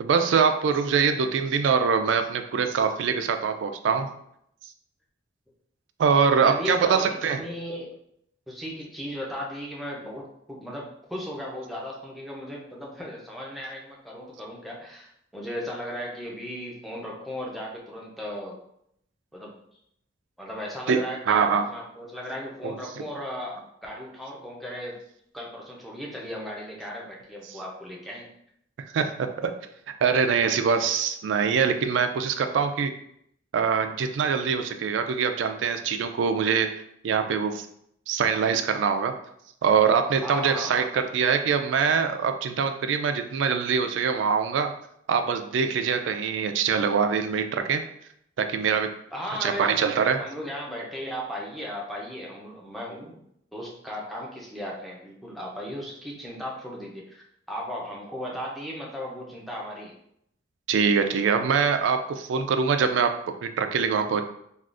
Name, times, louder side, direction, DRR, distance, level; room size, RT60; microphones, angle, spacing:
voice 1, 0.0-4.1 6.0-7.4 20.9-21.0 21.3-21.6 22.6-22.7 28.9-29.5 30.0-32.9 33.5-36.7 37.0-37.7 38.1-39.1 39.6-44.7 45.1-47.8 48.4-48.9 49.4-50.2 60.7-63.2 63.4-64.2, right 6 dB, 75° right, 7 dB, 0.3 m, -23 dB
voice 2, 6.4-7.9 8.5-18.6 19.3-19.5 20.4-24.9 25.3-28.3 40.2-41.0 49.1-49.7 50.1-53.2 53.5-59.9, equal, ahead, -4 dB, 0.5 m, -36 dB
3.5 x 2.4 x 2.5 m, 0.73 s
head